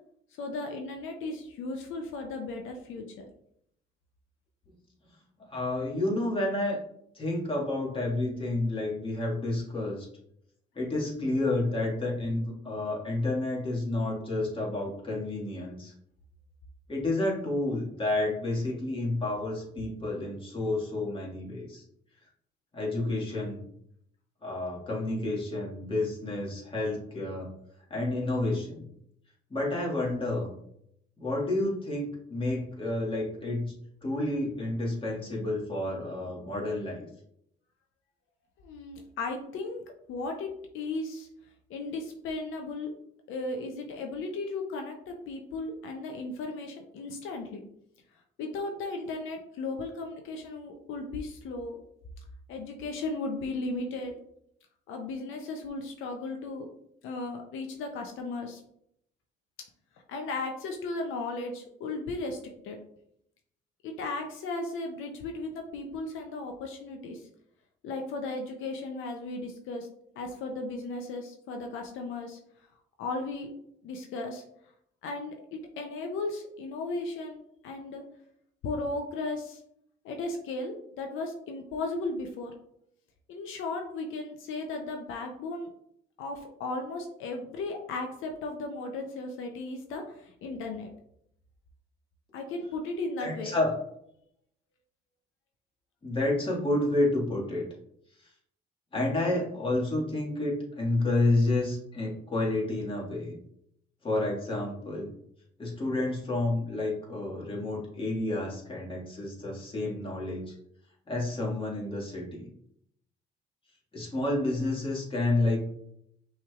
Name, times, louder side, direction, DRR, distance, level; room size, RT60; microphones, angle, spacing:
voice 1, 0.4-3.2 38.6-40.5 40.7-41.3 41.7-42.9 43.3-47.6 48.4-51.8 52.5-54.2 54.9-56.7 57.0-58.6 60.1-62.8 63.8-67.3 67.8-69.9 70.2-72.4 73.0-73.5 73.8-74.4 75.0-78.0 78.6-79.6 80.0-82.5 83.3-85.7 86.2-90.9 92.3-93.5, left 3 dB, 85° left, 3 dB, 0.6 m, -36 dB
voice 2, 5.4-6.8 7.2-10.1 10.8-15.9 16.9-21.8 22.7-23.6 24.4-27.5 27.9-28.9 29.5-30.5 31.2-33.7 34.0-37.1 93.2-93.8 96.0-97.6 98.2-98.3 98.9-103.3 104.0-105.1 105.6-110.6 111.1-112.5 113.9-115.6, left 2 dB, 25° left, -3 dB, 1.7 m, -30 dB
5.6 x 3.3 x 2.4 m, 0.73 s
cardioid pair, 90°, 20 cm